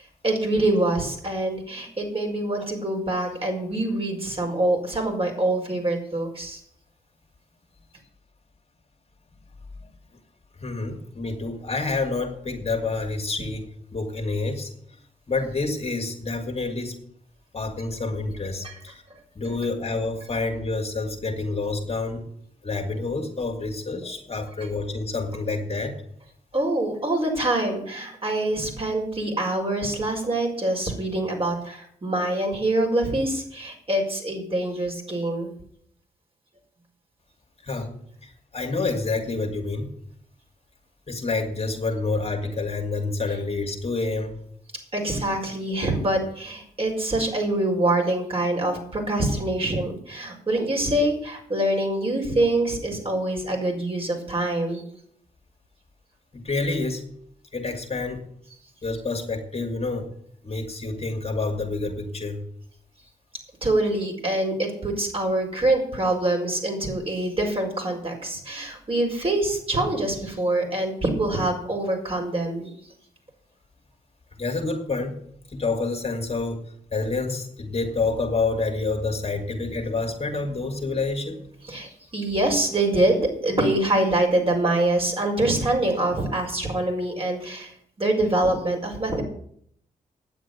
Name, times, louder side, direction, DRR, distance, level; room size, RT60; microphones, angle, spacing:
voice 1, 0.2-6.6 18.6-18.7 26.5-35.5 44.9-54.8 63.6-72.7 81.6-83.2 83.4-89.2, right 1 dB, 35° right, 1 dB, 5.1 m, -25 dB
voice 2, 10.6-13.7 13.9-14.7 15.3-16.9 17.5-19.0 19.4-22.3 22.6-26.0 37.6-38.0 38.2-39.9 41.1-44.4 56.3-57.1 57.5-58.2 58.8-60.1 60.4-62.4 74.4-75.2 75.5-76.6 76.9-81.4, left 3 dB, 40° left, 2 dB, 2.5 m, -28 dB
9.5 x 8.1 x 9.6 m, 0.66 s
cardioid pair, 55°, 16 cm